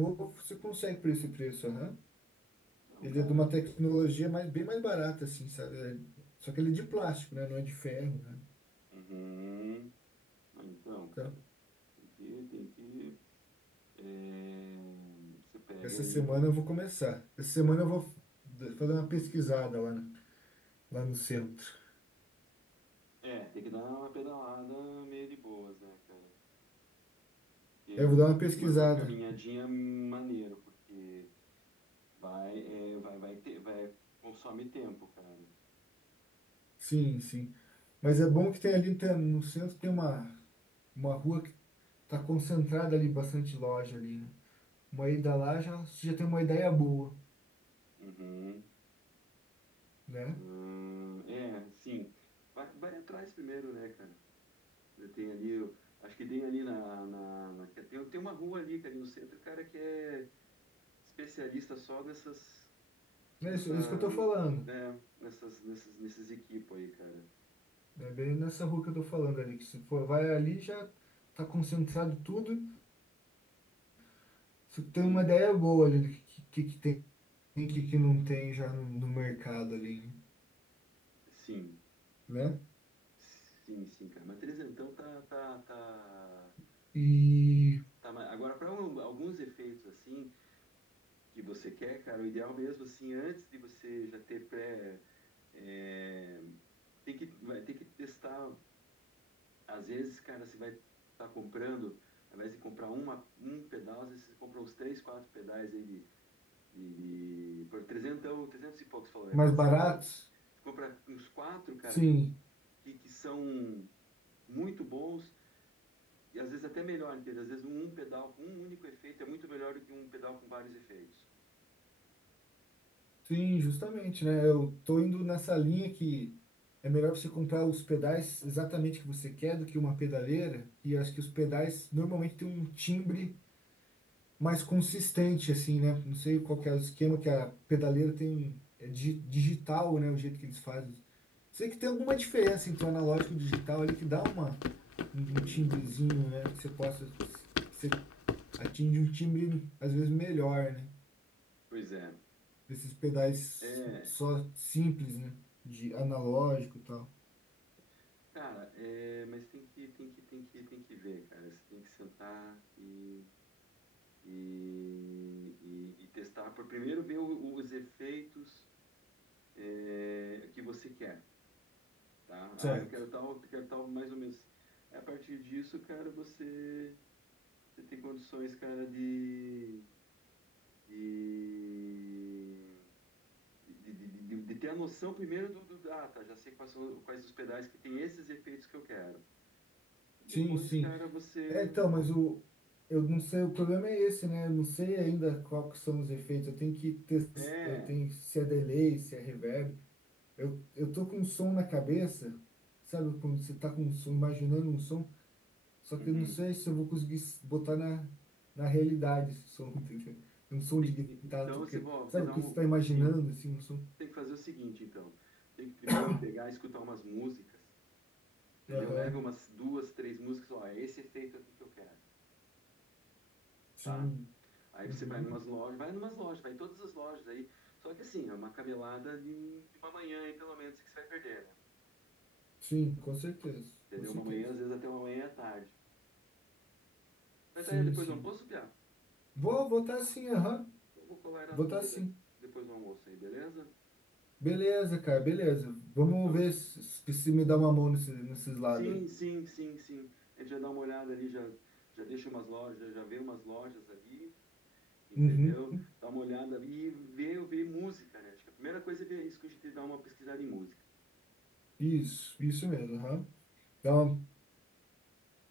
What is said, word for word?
Você consegue por esse preço, aham. Ele é de uma tecnologia mais, bem mais barata, assim, sabe? É- só que ele é de plástico, né? Não é de ferro, né? Uhum. Ah, então, Então, cara, tem que, tem que, é, você pega essa aí. semana eu vou começar. Essa semana eu vou fazer uma pesquisada lá, no- lá no centro. É, tem que dar uma pedalada meio de boas, né, cara? Eu vou dar uma Que- Uma, uma pesquisada. caminhadinha maneiro, porque vai, é, vai, vai ter, vai, consome tempo, cara. Sim, sim. Mas é bom que tem ali tem- no centro tem uma, uma rua que tá concentrada ali, bastante loja ali, né? Uma ida lá já, você já tem uma ideia boa, Uhum. né? Hum, é, sim. Vai, vai atrás primeiro, né, cara? Tem ali, eu acho que tem ali na, na, na- tem, tem uma rua ali, cara, ali no centro, cara, que é especialista só nessas, É isso, é isso que eu tô nessa, falando. né, nessas, nessas, nesses equipos aí, cara. É bem nessa rua que eu tô falando ali, que se for, vai ali já tá concentrado tudo. Você tem uma Sim. ideia boa ali do que, que, que tem e que, que não tem já no, no mercado ali, Sim, né? sim, sim, cara. Mas trezentão tá, tá, tá, E tá. ma- Agora, para alguns efeitos assim que você quer, cara, o ideal mesmo, assim, antes de você já ter pré, é, tem que, vai ter que testar. Às vezes, cara, você vai estar comprando, ao invés de comprar uma, um pedal, às vezes você compra uns três, quatro pedais aí de, de, de por trezentos, trezentos e poucos, falou, é mais quatrocentos. baratos? Você compra uns quatro, cara, Sim, que, que são muito bons e às vezes até melhor, entendeu? Às vezes um, um pedal com um único efeito é muito melhor do que um pedal com vários efeitos. sim, justamente, né? Eu tô indo nessa linha que é melhor você comprar os pedais exatamente que você quer do que uma pedaleira. E acho que os pedais normalmente têm um timbre mais consistente, assim, né? Não sei qual que é o esquema que a pedaleira tem, é digi- digital, né? O jeito que eles fazem. Sei que tem alguma diferença entre o analógico e o digital ali que dá uma, um, um timbrezinho, né? Que você possa, que você atinge um timbre às vezes melhor, né? Pois é. Esses pedais É, só simples, né? De analógico e tal. cara, é, mas tem que, tem que, tem que, tem que ver, cara. Você tem que sentar e, e, e, e testar. Por primeiro ver o- os efeitos é, que você quer, tá? Ah, eu Certo. quero tal, eu quero tal, mais ou menos. A partir disso, cara, você, você tem condições, cara, de, de, de, de, de- de ter a noção primeiro do, do, ah, tá, já sei quais são, quais os pedais que tem esses efeitos que eu quero. Sim, Depois, sim. cara, É, você. então, mas o, eu não sei, o problema é esse, né? Eu não sei ainda qual que são os efeitos. Eu tenho que ter, eu É, tenho se é delay, se é reverb. Eu, eu tô com um som na cabeça, sabe? Quando você tá com um som, imaginando um som, só que eu não uhum. sei se eu vou conseguir s- botar na, na realidade esse som, entendeu? Um som de E- guitarra, Então, você, porque, ó, sabe o que você tá pedal, sim, imaginando, assim, um som? tem que fazer o seguinte, então. Tem que primeiro pegar e escutar umas músicas, entendeu? Leve Aham, umas duas, três músicas, ó, é esse efeito aqui que eu quero, tá? sim. Aí você vai Uhum. numas lojas, vai numas lojas, vai em todas as lojas aí. Só que assim, é uma camelada de, um- de uma manhã aí, pelo menos, que você vai perder, né? Sim, com certeza, com Entendeu? Uma manhã, às certeza. vezes até uma manhã à tarde. Vai estar aí Sim, depois do sim. almoço, Piá? Vou votar sim, aham. Eu vou colar na tua Votar aí de- sim. depois do almoço aí, beleza? Beleza, cara, beleza. Vamos Então, ver se, se se me dá uma mão nesse, nesses lados sim, aí. sim, sim, sim. A gente já dá uma olhada ali, já, já deixa umas lojas, já vê umas lojas ali, Uhum. entendeu? Dá uma olhada ali e vê, vê música, né? Acho que a primeira coisa é ver isso, que a gente dá uma pesquisada em música. Isso, isso mesmo, aham. Dá uma,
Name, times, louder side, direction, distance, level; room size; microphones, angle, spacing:
voice 1, 0.0-2.0 3.0-6.0 6.4-8.4 11.2-11.3 15.8-18.1 18.5-20.2 20.9-21.8 28.0-29.1 36.8-37.6 38.0-40.4 41.0-41.5 42.1-44.3 44.9-47.2 50.1-50.4 63.4-64.7 68.0-70.9 71.4-72.8 74.7-77.0 77.6-80.2 82.3-82.6 86.9-87.8 109.3-110.2 111.9-112.3 123.3-126.4 126.8-133.3 134.4-141.0 141.5-144.6 145.1-147.4 147.7-148.0 148.6-150.9 152.7-153.6 154.1-157.1 172.6-172.9 190.3-190.9 191.5-192.4 192.9-199.8 200.4-202.4 202.9-205.1 205.8-208.1 208.6-210.2 210.5-211.1 211.3-211.8 212.1-213.9 215.9-216.2 218.7-219.2 223.8-224.2 224.9-225.3 232.6-233.7 234.0-234.4 237.7-238.2 239.4-240.7 241.5-242.1 244.4-248.9 255.2-255.8 261.8-263.3 263.8-264.4, right 1 dB, 10° left, 0.6 m, -32 dB
voice 2, 2.9-3.5 8.9-9.9 10.5-11.4 12.0-13.2 13.9-16.5 23.2-26.3 27.9-28.3 28.5-30.6 30.9-31.3 32.2-33.9 34.2-35.5 48.0-48.7 50.3-52.3 52.6-54.2 55.0-60.3 61.2-62.7 63.4-64.3 64.7-67.2 75.0-75.3 81.3-81.8 83.2-86.5 88.0-90.6 91.3-95.3 95.5-96.6 97.1-98.6 99.7-100.8 101.2-106.0 106.7-110.0 110.6-112.0 112.8-113.9 114.5-115.3 116.3-121.2 145.2-145.9 151.7-152.2 153.6-154.1 158.3-163.3 164.2-168.6 169.5-171.2 172.3-174.4 174.9-176.9 177.8-179.9 180.9-182.9 183.7-189.2 190.2-191.8 197.3-198.0 206.0-206.4 210.8-211.2 211.5-212.6 212.9-213.1 214.0-217.6 218.7-222.0 223.8-224.1 224.7-231.5 233.9-235.7 237.5-238.7 241.0-242.0 242.4-243.7 246.2-246.5 248.7-250.1 250.4-254.3 255.1-255.7 256.0-260.7, right 2 dB, 60° right, 2.1 m, -44 dB
sound 1, 142.1-148.7, left 5 dB, 80° left, 0.5 m, -38 dB
9.0 x 3.5 x 3.1 m
head